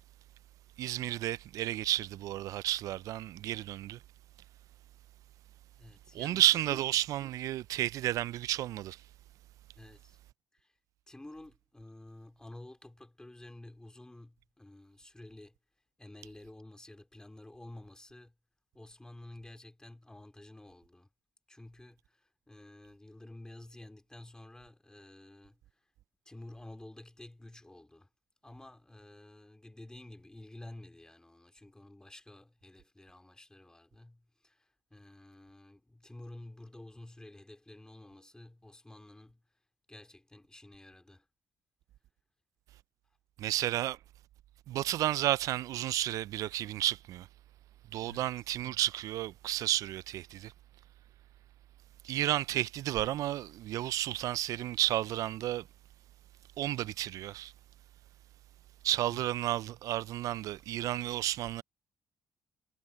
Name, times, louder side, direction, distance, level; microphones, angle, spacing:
voice 1, 0.8-4.0 6.1-9.0 43.4-44.0 44.7-47.3 47.9-50.5 52.0-55.7 56.6-57.5 58.8-61.6, right 14 dB, 70° right, 0.4 m, -32 dB
voice 2, 5.8-6.8 9.8-10.2 10.5-10.8 11.1-15.6 16.0-18.3 18.7-21.1 21.5-25.8 26.3-28.1 28.4-39.4 39.9-41.3 48.0-48.3 59.1-59.3, left 1 dB, 10° left, 3.5 m, -51 dB
hypercardioid pair, 60°, 6 cm